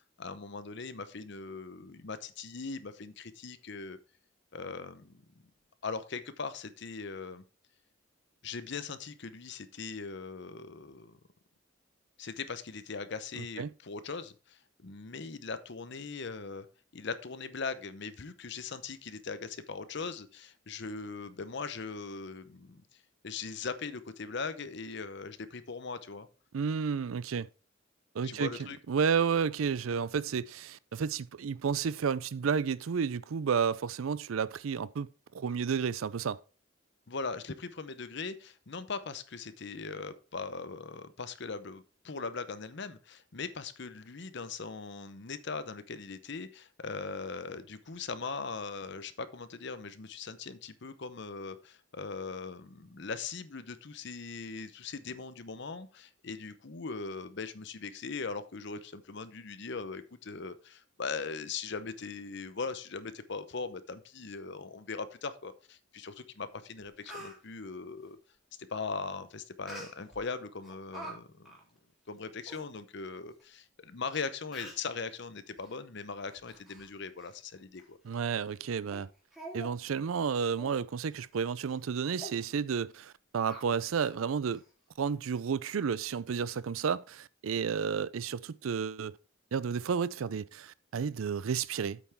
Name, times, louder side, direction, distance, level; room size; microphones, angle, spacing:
voice 1, 0.2-4.0 4.5-5.2 5.8-7.4 8.4-11.2 12.2-16.7 16.9-26.3 28.2-28.8 37.1-68.2 68.7-71.6 72.1-78.0, left 4 dB, 60° left, 0.8 m, -40 dB
voice 2, 26.5-27.5 28.1-35.1 35.3-36.4 78.0-79.1 79.5-84.6 85.0-89.2 89.5-92.1, right 6 dB, 90° right, 0.4 m, -31 dB
Speech, 66.3-66.4 66.8-67.4 69.7-70.2 70.6-71.1 71.4-71.6 72.2-72.3 72.5-72.6 73.4-73.5 74.1-74.2 74.5-74.9 75.6-75.8 76.2-76.9 77.2-77.3 77.8-77.9 78.4-78.6 78.9-79.0 79.3-79.7 80.0-80.2 80.6-80.8 81.1-81.2 81.6-81.8 82.2-82.4 83.5-84.1 84.5-84.6, right 1 dB, ahead, 3.3 m, -46 dB
8.3 x 5.7 x 4.6 m
head